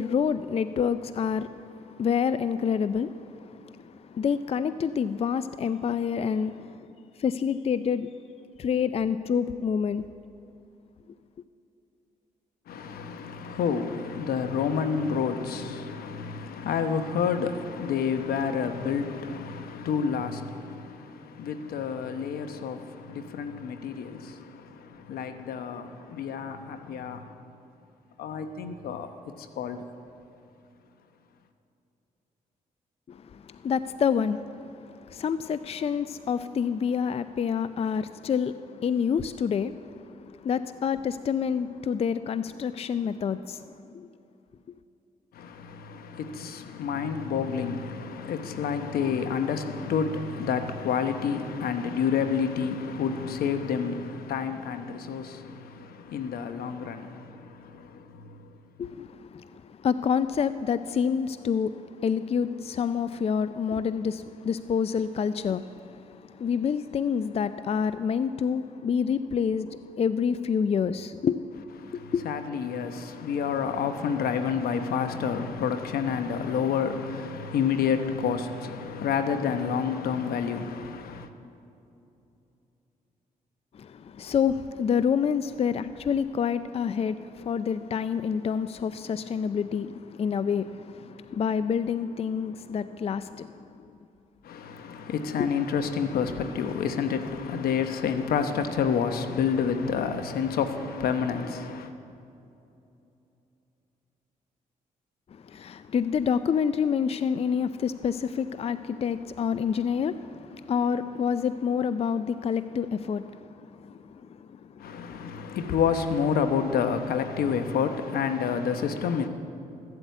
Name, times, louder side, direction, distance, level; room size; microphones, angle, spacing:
voice 1, 0.0-6.9 7.2-8.1 8.6-10.0 33.1-44.1 58.8-71.4 71.9-72.2 83.7-93.8 95.4-95.5 105.3-115.4, left 7 dB, 40° left, 0.4 m, -28 dB
voice 2, 12.7-27.4 28.2-29.9 45.3-58.6 71.8-81.3 94.4-101.9 114.8-119.3, left 6 dB, 80° left, 0.9 m, -29 dB
14.0 x 8.0 x 8.2 m
cardioid pair, 70°, 15 cm